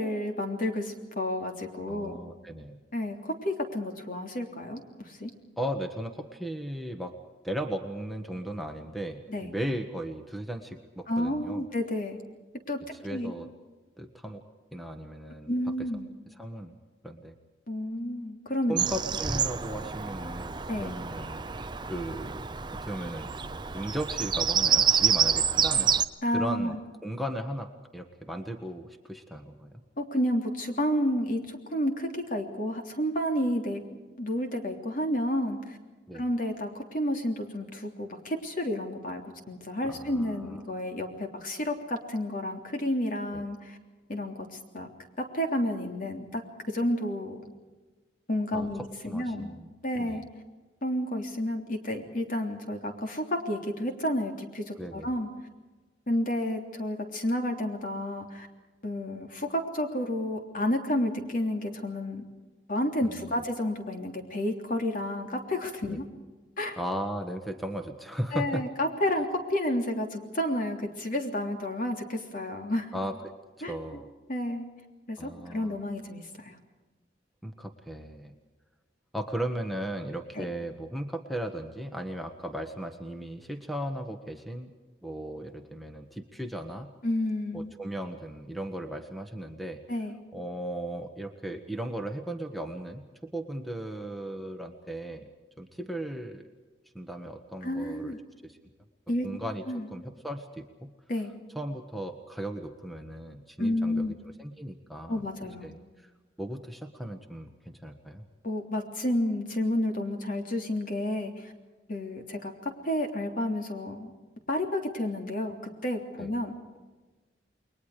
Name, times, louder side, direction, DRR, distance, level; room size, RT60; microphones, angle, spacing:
voice 1, 0.0-2.2 2.9-5.3 9.3-9.5 11.1-12.2 12.7-12.8 13.1-13.3 15.5-16.1 17.7-18.7 20.7-20.9 26.2-26.8 30.0-33.8 34.2-35.8 36.1-43.8 44.1-44.9 45.2-46.4 46.7-47.5 48.3-49.5 49.8-50.2 50.8-55.3 56.1-58.5 58.8-62.2 62.7-66.0 66.6-66.8 68.3-72.9 73.6-74.0 74.3-74.7 75.1-76.5 80.3-80.5 87.0-87.7 89.9-90.2 97.6-98.2 99.1-99.3 99.7-99.9 101.1-101.3 103.6-104.1 105.1-105.7 108.4-111.5 111.9-114.1 114.5-115.5 115.8-116.8, left 1 dB, 50° left, 3 dB, 3.3 m, -31 dB
voice 2, 1.9-2.8 5.6-7.2 7.4-11.6 12.9-13.5 14.0-14.4 14.7-15.5 16.4-16.8 17.0-17.3 18.7-21.4 21.9-22.5 22.8-23.3 23.7-25.9 26.3-26.7 27.0-29.8 36.1-36.2 39.9-40.6 43.3-43.4 48.5-48.7 49.0-49.7 50.0-50.2 54.8-55.1 63.0-63.3 65.9-66.0 66.8-68.6 72.9-74.1 75.2-75.8 77.4-78.3 79.1-84.7 85.0-86.9 87.5-89.8 90.3-95.3 95.6-96.5 96.9-98.1 98.4-98.6 99.2-100.9 101.5-104.1 104.4-105.2 105.6-106.1 106.4-108.2 116.2-116.3, right 1 dB, ahead, 5 dB, 1.5 m, -36 dB
Bird vocalization bird call bird song, 18.8-26.1, right 7 dB, 25° right, 0.7 m, -28 dB
29.5 x 22.0 x 5.0 m, 1.3 s
head